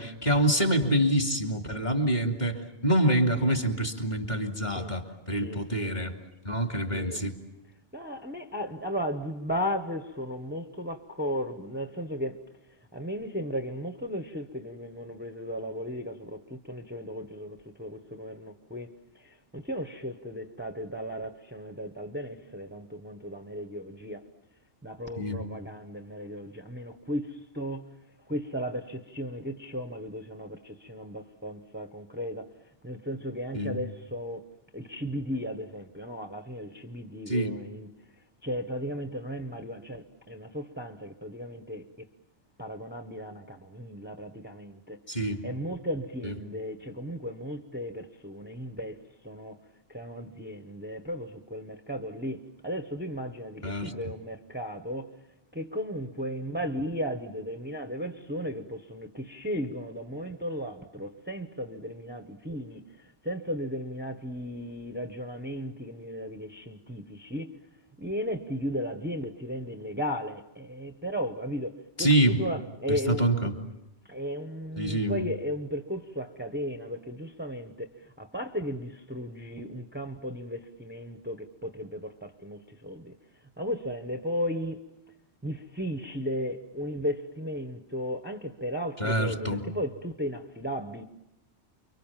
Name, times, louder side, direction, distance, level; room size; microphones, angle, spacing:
voice 1, 0.0-6.1 6.4-7.3 25.2-25.4 33.5-33.8 37.3-37.6 45.1-45.4 46.2-46.3 53.6-53.9 72.0-72.4 72.9-73.5 74.8-75.2 89.0-89.6, right 1 dB, 40° left, 2.9 m, -26 dB
voice 2, 5.4-5.9 6.9-7.2 7.9-12.4 12.9-24.3 24.8-28.0 28.3-32.5 32.8-34.4 34.7-37.9 38.4-42.1 42.6-45.0 45.4-49.6 49.9-55.1 55.5-67.6 68.0-73.3 74.1-83.1 83.6-84.8 85.4-91.0, equal, 10° right, 1.1 m, -35 dB
29.5 x 24.0 x 7.5 m
omnidirectional pair, 1.2 m